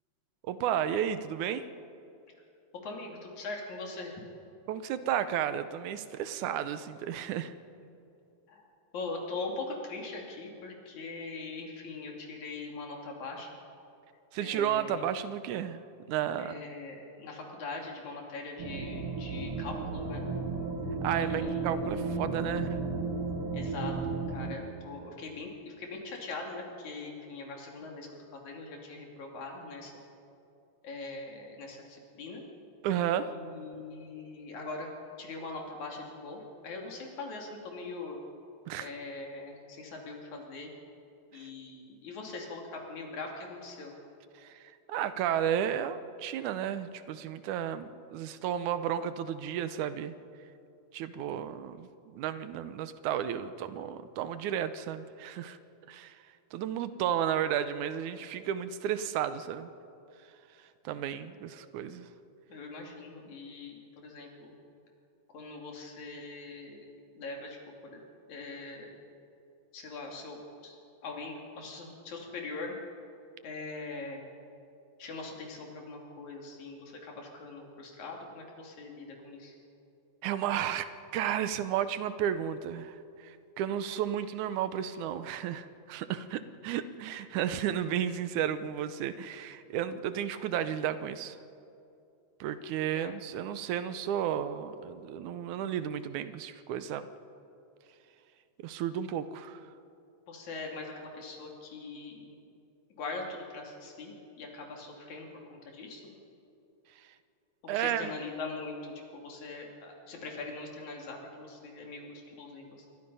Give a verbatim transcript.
Opa, e aí, tudo bem? Opa, amigo, tudo certo com você? Como que você tá, cara? Eu tô meio estressado, assim. tá- Pô, eu tô um pouco triste aqui porque, enfim, eu tirei uma nota baixa Você tirou uma nota é, baixa no quê? Na... é, na faculdade de uma matéria de, de cálculo, né? Ai, mas que cálculo é E, foda, né? exato, cara, eu, tô, eu fiquei bem, eu fiquei bem chateado, né? Porque, enfim, é a minha segunda vez que eu tô fazendo, eu já tinha reprovado nessa, é, nessa disciplina. Aham. E agora eu tirei uma nota baixa de novo. Aí eu não sei o que fazer, assim, tô meio é, sem saber o que fazer. E, e você, você falou que tá meio bravo, o que aconteceu? Ah, cara, é a rotina, né? Tipo assim, muita. Às vezes você toma uma bronca todo dia, sabe? Tipo, na, na- no hospital ali, eu tomo, tomo direto, sabe? Todo mundo toma, na verdade, mas a gente fica muito estressado, sabe? Também, com essas coisas. Eu imagino. E, por exemplo, quando você leva, tipo, por, é, sei lá, o seu, alguém, o seu, seu superior é, chama sua atenção pra alguma coisa, assim, você acaba ficando frustrado? Como é que você lida com isso? É uma. Cara, essa é uma ótima pergunta. Porque eu não sou muito normal pra isso, não. Sendo bem sincero com você, eu, eu tenho dificuldade de lidar com isso. Porque eu não sei, eu não sou. Eu não, eu não lido muito bem com esse tipo de coisa, sabe? Eu surdo um pouco. Você é mais aquela pessoa que guarda tudo pra si e acaba sofrendo por conta disso? Ou você É, externaliza muito? Tipo, você, você prefere não externalizar porque você é meio explosivo, assim?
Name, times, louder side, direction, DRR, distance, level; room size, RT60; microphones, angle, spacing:
voice 1, 0.5-1.7 4.7-7.5 14.3-15.8 16.1-16.5 21.0-22.8 32.8-33.3 38.7-38.9 41.3-41.5 44.4-50.1 50.9-55.6 55.9-56.2 56.5-59.7 60.8-62.1 80.2-91.4 92.4-97.1 98.6-99.6 107.7-108.1, right 9 dB, 80° right, 12 dB, 2.3 m, -33 dB
voice 2, 2.8-4.2 8.5-13.5 14.4-15.0 16.4-20.2 21.2-21.8 23.5-23.9 24.3-29.9 30.8-32.4 33.3-34.9 35.2-38.2 38.8-40.7 41.3-43.9 62.5-64.6 65.3-66.9 67.1-67.6 67.8-68.0 68.3-69.0 69.7-70.8 71.0-72.8 73.4-74.3 75.0-79.6 93.0-93.2 100.3-102.4 102.9-106.0 107.6-112.9, left 3 dB, 70° left, 1 dB, 4.1 m, -42 dB
sound 1, 18.6-24.6, right 4 dB, 55° right, 2.3 m, -34 dB
27.5 x 22.5 x 5.5 m, 2.7 s
omnidirectional pair, 3.4 m